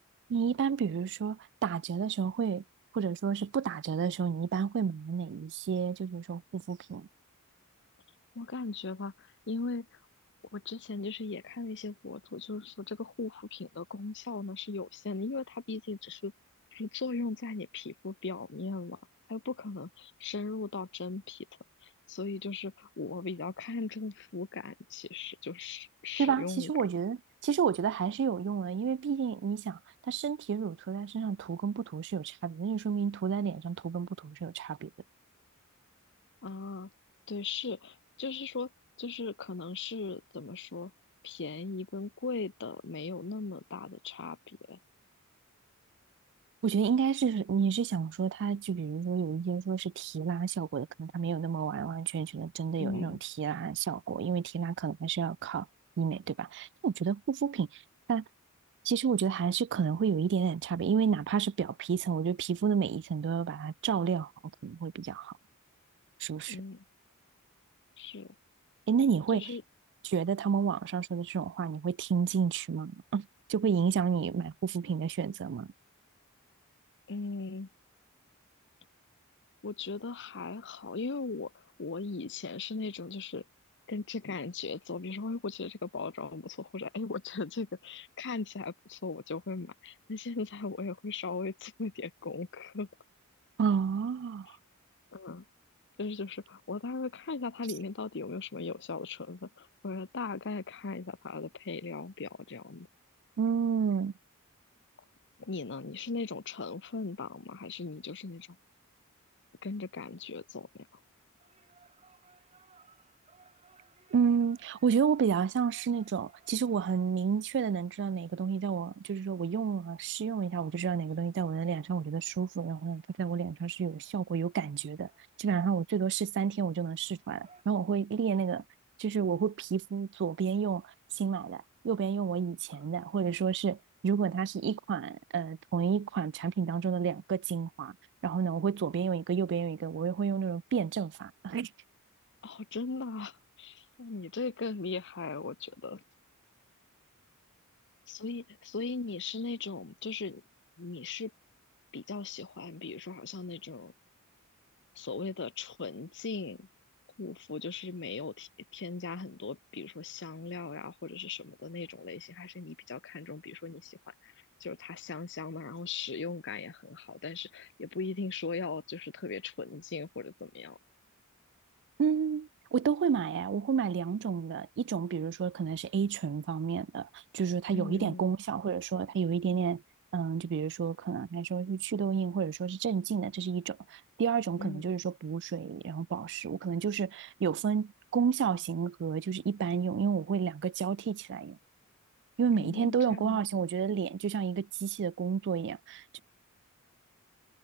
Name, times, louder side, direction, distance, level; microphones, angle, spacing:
voice 1, 0.3-2.6 2.9-7.1 26.2-27.2 27.4-34.9 46.6-55.7 56.0-57.8 58.1-58.2 58.9-64.3 64.6-65.3 66.2-66.6 68.9-69.5 70.0-75.7 93.6-94.5 103.4-104.1 114.1-125.1 125.4-128.6 129.0-137.9 138.2-141.7 172.0-179.8 180.1-191.6 192.4-196.2, right 7 dB, 55° right, 0.3 m, -30 dB
voice 2, 8.3-9.9 10.5-16.3 16.7-19.0 19.3-21.5 21.8-26.7 36.4-36.9 37.3-38.7 39.0-40.9 41.2-44.8 52.8-53.2 66.5-66.8 68.0-68.3 69.3-69.6 77.1-77.7 79.6-83.4 83.9-92.9 95.1-95.4 96.0-102.9 105.4-108.5 109.6-110.9 142.4-146.0 148.1-150.4 150.8-151.3 151.9-153.9 154.9-156.7 157.2-164.3 164.6-170.8 177.7-178.2 184.6-184.9 192.5-193.4, left 4 dB, 55° left, 0.9 m, -38 dB
sound 1, 111.4-127.6, right 4 dB, 30° right, 3.9 m, -64 dB
head